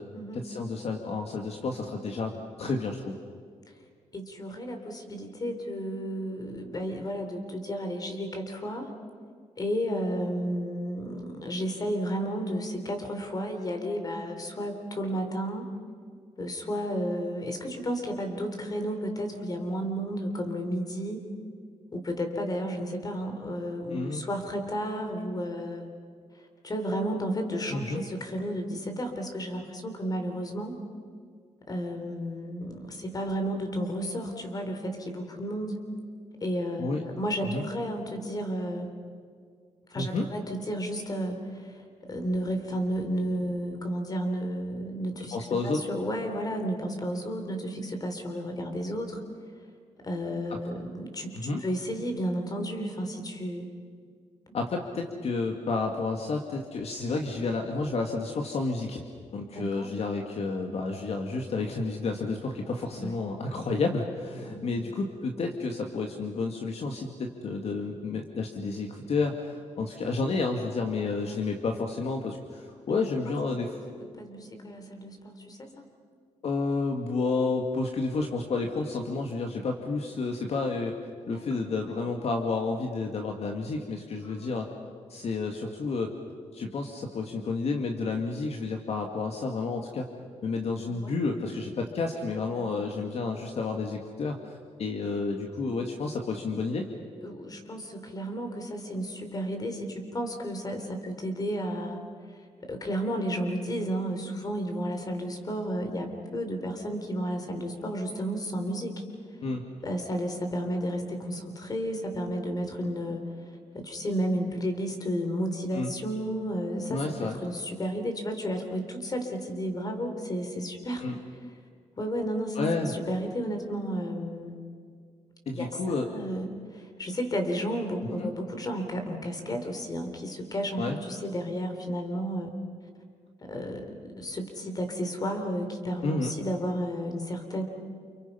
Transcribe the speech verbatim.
quatre séances de salle en salle de sport, ça sera déjà très bien, je trouve. Et tu aurais la possibilité de, bah, y voilà, de te dire: «Allez, j'y vais quatre fois et hem, j'essaye vraiment de ces quatre fois y aller, bah, soit tôt le matin, heu, soit, heu» est-ce que tu penses qu'il y a pas d'autres créneaux peut-être où il y a moins de monde, comme le midi? Ou peut-être pas d'ailleurs, je ne sais pas, hein, heu, ou le Mmh. soir très tard ou, heu, tu vois? Vraiment d'en fait, de Mmh changer mh. ce créneau de dix-sept heures parce que j'ai l'impression que malheureusement, hem, c'est pas vraiment de ton ressort, tu vois? Le fait qu'il y ait beaucoup de monde et Oui. heu, moi Mmh mh. j'adorerais, hein, te dire, heu, enfin Mmh mh. j'adorerais te dire juste, heu heu, ne ré enfin ne ne comment dire? Ne ne te Ne pense fixe pas aux pas autres. sur ouais, voilà, ne pense pas aux autres, ne te fixe pas sur le regard des autres. Après Heu, tu p tu mmh mh. peux essayer bien entendu, enfin si tu Après peut-être que par rapport à ça, peut-être que c'est vrai que j'y vais à la moi je vais à la salle de sport sans musique. Donc heu, je D'accord. veux dire avec, heu, bah, je veux dire juste avec la musique de la salle de sport qui est pas Ouais. forcément incroyable. Mais du coup, peut-être que ça pourrait être une bonne solution aussi peut-être de de mettre d'acheter des écouteurs. En tout cas, j'en ai, hein, je veux dire, mais heu, je les mets pas forcément parce que ouais, j'aime Pourquoi bien, tu heu, des f n'écoutes pas de musique à la salle de sport, tu sais ça? Heu, bah, parce que des fois je pense pas les prendre, simplement je veux dire, j'ai pas plus, heu, c'est pas, heu, le fait de de vraiment pas avoir envie de d'avoir de la musique, mais ce que je veux dire, c'est, heu, surtout, heu, je pense que ça pourrait être une bonne idée de mettre de la musique, je veux dire par rapport à ça, vraiment en tout cas, me mettre dans une Ouais. bulle parce que j'ai pas de casque, mais vraiment, heu, j'aime bien juste avoir des écouteurs et heu, du coup, ouais, tu penses que ça pourrait être une bonne idée? Ou je pense clairement que ça, c'est une super idée si tu penses que ça ça peut t'aider à heu, clairement les gens le disent, hein, souvent ils vont à la salle de sport, heu, il y a peu de personnes qui vont à la salle de sport justement sans musique. Mmh. Bah, ça laisse ça permet de rester concentré, ça permet de mettre une, heu, bah, tu sais même une playlist, heu, Mmh. motivation, heu, ça, Ouais, ça c'est peut vrai. être une super idée. Tu vois? Tu l'as trouvée toute seule cette idée, bravo, c'est c'est super. Mmh. Ouais, ouais, non, non, ça c'est une Ouais. super idée honnêtement, hem, Et il y du a coup, ça, heu heu, je sais que tu as des gens, beau on mmh mh. voit beaucoup de gens en ca en casquette aussi, hein, qui se cachent un peu, Ouais. tu sais, derrière finalement, heu heu, ce petit accessoire, heu, qui permet Mmh mh. aussi d'avoir, heu, une certaine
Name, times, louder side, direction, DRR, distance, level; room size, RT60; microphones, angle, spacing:
voice 1, 0.3-3.2 23.9-24.2 27.7-28.0 36.8-37.0 37.4-37.6 40.0-40.3 45.3-45.8 50.5-50.6 51.3-51.6 54.5-59.0 59.3-73.8 76.4-81.0 81.3-84.7 85.1-86.1 86.5-90.1 90.4-96.9 109.4-109.6 115.7-115.9 116.9-117.4 121.0-121.2 122.6-122.9 125.5-126.1 128.2-128.3 130.8-131.0 136.0-136.3, left 3 dB, 60° left, 3 dB, 2.0 m, -30 dB
voice 2, 4.1-8.9 9.6-15.7 16.4-21.2 21.9-25.9 26.6-30.8 31.7-35.8 36.4-38.9 39.9-49.2 50.0-53.6 59.5-59.9 62.9-63.2 64.5-64.8 71.2-71.4 72.9-73.0 74.2-75.7 81.3-81.4 84.2-84.7 90.8-91.2 92.5-93.2 97.2-102.0 102.3-109.0 109.8-121.0 122.0-124.6 125.5-132.5 133.4-137.6, equal, 30° left, 5 dB, 3.8 m, -32 dB
29.5 x 29.5 x 5.7 m, 2.1 s
wide cardioid pair, 140°, 12 cm